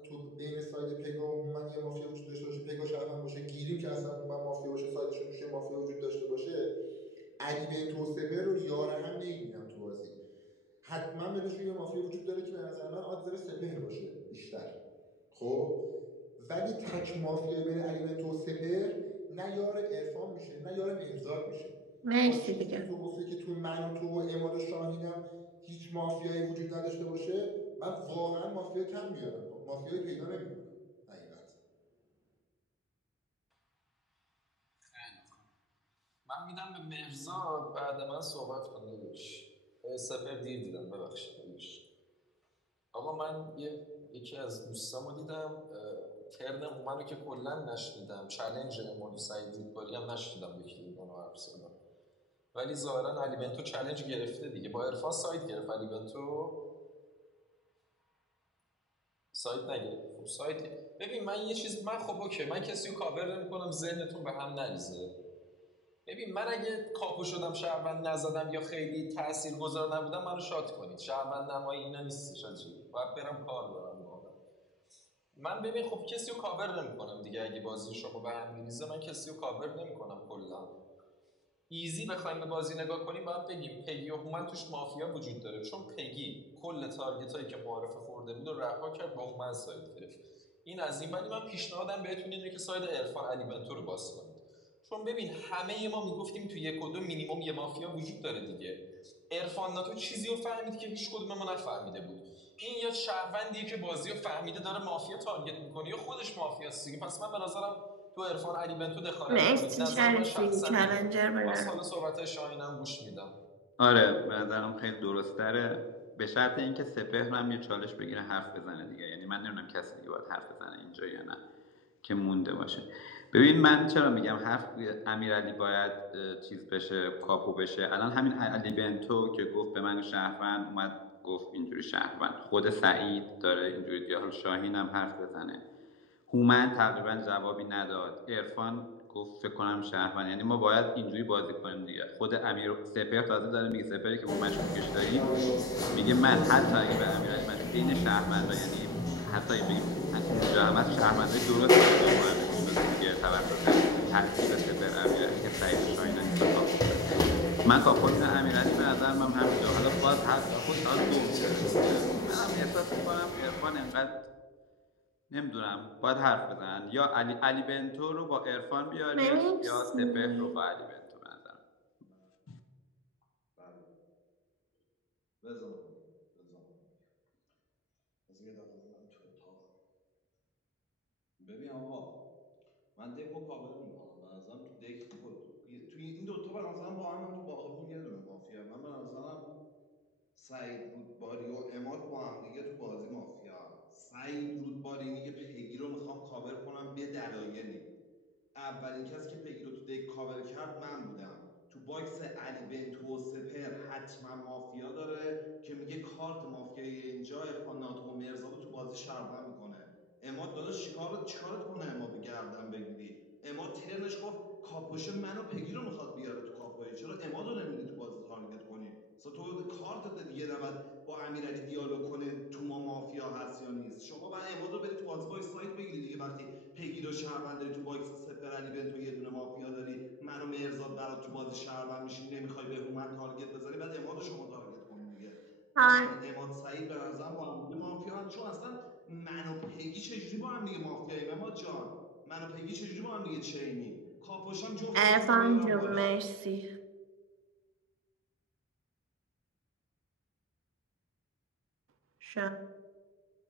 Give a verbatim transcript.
تو بین ساید پگاه من یه مافیا وجود داشته باشه، پگاه شهروند باشه، گیریم که اصلا من مافیا باشه، سایدشون توش مافیا وجود داشته باشه، علی بنتو سپر رو یار هم نمیبینم تو بازی. حتما بینشون یه مافیا وجود داره که به نظر من آدز سپر باشه بیشتر. خب ولی تک مافیا بین علی بنتو سپر نه یار عرفان میشه نه یار مهرزاد میشه. مرسی دیگه. تو گفته که تو من و تو و اماد و شاهینم هیچ مافیایی وجود نداشته باشه، من واقعا مافیا کم میارم، مافیایی پیدا نمیکنم حقیقت. من میدم به مهرزاد بعد من صحبت کنه داداش. سپر دیر دیدم ببخشید داداش. آقا من یه یکی از دوستامو دیدم ترن اومنو که کلا نشنیدم، چالش اماد سعید رودباری هم نشنیدم یکی دیدن و حرف زدن، ولی ظاهرا علی بنتو چالش گرفته دیگه، با عرفان ساید گرفت. علی بنتو ساید نگرفت. خب ساید ببین من یه چیز من خب اوکی من کسی رو کاور نمی‌کنم ذهنتون به هم نریزه. ببین من اگه کاپو شدم شهروند نزدم یا خیلی تاثیرگذار نبودم منو شات کنید. شهروند نمایی اینا نیستش آجی. باید برم کار دارم واقعا. من ببین خب کسی رو کاور نمی‌کنم دیگه، اگه بازی شما به هم میریزه من کسی رو کاور نمی‌کنم کلا. ایزی بخوایم به بازی نگاه کنیم باید بگیم پگی و هومن توش مافیا وجود داره، چون پگی کل تارگتایی که معرفه خورده بود و رها کرد با هومن ساید گرفت. این از این. ولی من پیشنهادم بهتون اینه که ساید عرفان علی بنتو رو باز کنید، چون ببین همه ما میگفتیم تو یک و دو مینیمم یه مافیا وجود داره دیگه. عرفان ناتو چیزی رو فهمید که هیچ کدوم ما نفهمیده بود. این یا شهروندیه که بازی رو فهمیده داره مافیا تارگت میکنه یا خودش مافیاست دیگه. پس من به نظرم تو عرفان علی بنتو دخالت کنید. چالنجر بس حالا صحبت شاهینم گوش میدم. آره به نظرم خیلی درست داره، به شرط اینکه سپهر هم یه چالش بگیره حرف بزنه دیگه. یعنی من نمیدونم کسی دیگه باید حرف بزنه اینجا یا نه که مونده باشه. ببین من چرا میگم حرف امیرعلی باید چیز بشه، کاپو بشه. الان همین علی بنتو که گفت به من شهروند اومد گفت اینجوری شهروند، خود سعید داره اینجوری دیگه، شاهین هم حرف بزنه، هومن تقریبا جوابی نداد، عرفان گفت فکر کنم شهروند. یعنی ما باید اینجوری بازی کنیم دیگه. خود امیر سپهر تازه داره میگه، سپهری که ما مشکوکش داریم میگه من حتی اگه به امیرعلی من بین شهروندا یعنی حتی بگیم اونجا هم از شهروندای درست داریم دیگه توسط ترتیب سپهر امیرعلی که سعید شاهین انتخاب کرد. من کاپوتن امیرعلی به نظر من همینجا حالا باز حد خود سال گفت منم احساس می‌کنم عرفان انقدر نمیدونم باید حرف بزنن، یا علی علی بنتو رو با عرفان بیاری یا سپهر رو با علی بنتو به نظرم. بله بزن بزن از یه دفعه من تو اتاقم. ببین آقا من دکو کاور میکنم، به نظرم تو دک توی این دوتا به نظرم با هم تو باقیمون یه دونه مافیا. من به نظرم سعید رودباری و اماد با هم دیگه تو بازی مافیا. سعید رودباری میگه پگی رو میخوام کاور کنم به دلایلی. اولین کسی که پگی رو تو دک کاور کرد من بودم. تو باکس علی بنتو و سپهر حتما مافیا داره که میگه کارت مافیایی اینجا عرفان ناتو و مهرزاد تو بازی شهروند میکنه. اماد داداش چیکار چیکارت کنه امادو گردن بگیری؟ اماد ترنش گفت کاپوش منو پگی رو میخواد بیاره تو کاپوی، چرا امادو نمیری تو بازی تارگت کنی؟ اصلا تو کارتت دیگه نباید با امیرعلی دیالوگ کنه تو ما مافیا هست یا نیست. شما بعد امادو بری تو بازی باش سایت بگیری دیگه. وقتی پگی رو شهروند داری تو باکس سپهر علی بنتو یه دونه مافیا داری، منو مهرزاد برات تو بازی شهروند میشیم، نمیخوای به هومن تارگت بزنی، بعد امادو شما تارگت کنی دیگه. اماد سعید به نظرم با هم دیگه مافیا، چون اصلا من و پگی چجوری با هم دیگه مافیاییم اماد جان؟ من و پگی چجوری با هم دیگه چینیم؟ کاپوشم جفت عرفان جو مرسی. شا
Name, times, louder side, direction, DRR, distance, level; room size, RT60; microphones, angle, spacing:
voice 1, 0.1-7.0 7.4-10.1 10.8-14.7 15.3-15.7 16.4-18.9 19.3-21.7 22.2-25.2 25.6-27.5 27.8-30.5 31.1-31.4, equal, 15° right, -2 dB, 1.9 m, -38 dB
voice 2, 22.0-22.8 109.3-111.7 169.1-170.6 235.8-236.1 244.9-246.7 252.2-252.5, right 4 dB, 80° right, 11 dB, 0.5 m, -28 dB
voice 3, 36.3-39.4 39.8-41.8 42.9-43.8 44.1-46.1 46.4-51.7 52.5-56.5 59.3-60.0 60.3-60.7 61.0-65.1 66.1-74.3 74.9-75.0 75.4-80.7 81.7-86.3 86.6-90.1 90.4-94.3 94.9-98.8 99.0-107.7 108.2-111.0 111.4-113.3, equal, ahead, 0 dB, 1.2 m, -39 dB
voice 4, 113.8-115.8 116.2-121.4 122.0-130.9 131.2-135.6 136.3-138.8 139.1-145.3 145.9-148.9 149.2-153.8 154.1-164.1 165.3-171.0 171.2-171.4 172.5-172.6, left 5 dB, 70° left, 10 dB, 0.5 m, -31 dB
sound 1, 144.3-163.9, left 2 dB, 20° left, 0.7 m, -30 dB
voice 5, 175.4-175.9 176.3-176.6 178.3-179.7 181.4-182.2 183.0-189.4 190.4-197.8 198.5-201.4 201.7-205.4 205.6-209.8 210.2-213.1 213.4-214.4 214.6-218.9 219.2-220.8 221.1-235.4 235.8-238.8 239.1-241.9 242.3-246.1, left 1 dB, 35° left, 0 dB, 1.7 m, -43 dB
9.9 x 8.6 x 3.1 m, 1.5 s
head